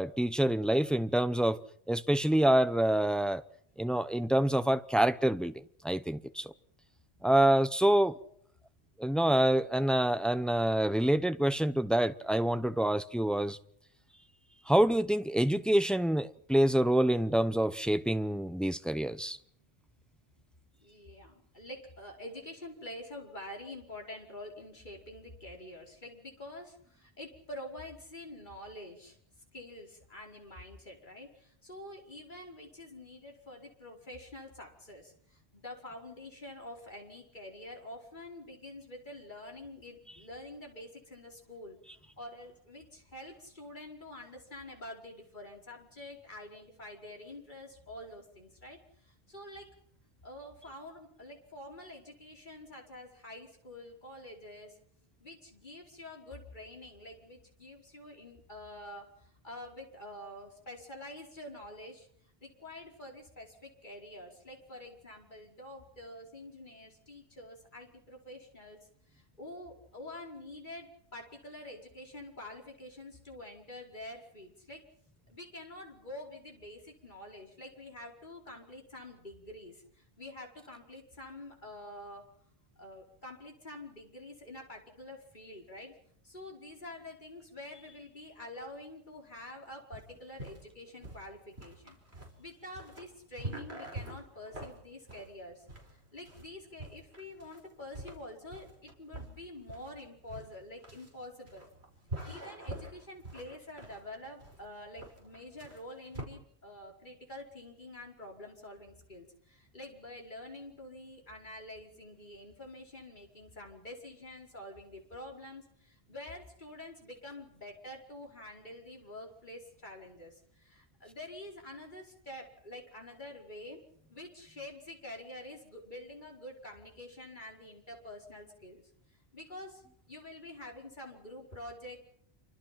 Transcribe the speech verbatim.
teacher in life, in terms of especially our uh, you know in terms of our character building. I think it's so. Uh, so no, uh, and uh, and uh, related question to that I wanted to ask you was, how do you think education plays a role in terms of shaping these careers? Yeah, like uh, education plays a very important role in shaping the careers, like because it provides the knowledge, skills, and the mindset, right? So, even which is needed for the professional success. The foundation of any career often begins with the learning it, learning the basics in the school, or else which helps student to understand about the different subject, identify their interest, all those things, right? So, like uh, found like formal education such as high school, colleges, which gives you a good training, like which gives you in uh, uh, with uh, specialized knowledge required for the specific careers, like for example doctors, engineers, teachers, I T professionals who, who are needed particular education qualifications to enter their fields. Like we cannot go with the basic knowledge, like we have to complete some degrees, we have to complete some uh, uh, complete some degrees in a particular field, right? So these are the things where we will be allowing to have a particular education qualification. Without this training we cannot pursue these careers. Like these ca- if we want to pursue also, it would be more impossible, like impossible. Even education plays a develop uh, like major role in the uh, critical thinking and problem solving skills, like by learning to the analyzing the information, making some decisions, solving the problems, where students become better to handle the workplace challenges. Uh, there is another step, like another way which shapes the career is go- building a good communication and the interpersonal skills, because you will be having some group project,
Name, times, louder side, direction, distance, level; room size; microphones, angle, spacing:
voice 1, 0.0-1.6 1.9-3.4 3.8-5.5 5.8-6.5 7.2-8.1 9.0-13.6 14.7-19.4, right 1 dB, ahead, 0.7 m, -26 dB
voice 2, 20.8-29.2 29.5-41.8 42.2-49.7 50.2-54.8 55.2-62.1 62.4-74.8 75.3-82.3 82.8-86.0 86.2-92.0 92.4-101.7 102.2-123.8 124.1-128.8 129.1-132.0, left 1 dB, 45° left, 5.2 m, -47 dB
sound 1, 89.9-106.2, right 1 dB, 70° right, 5.2 m, -45 dB
27.5 x 25.0 x 6.0 m
omnidirectional pair, 1.1 m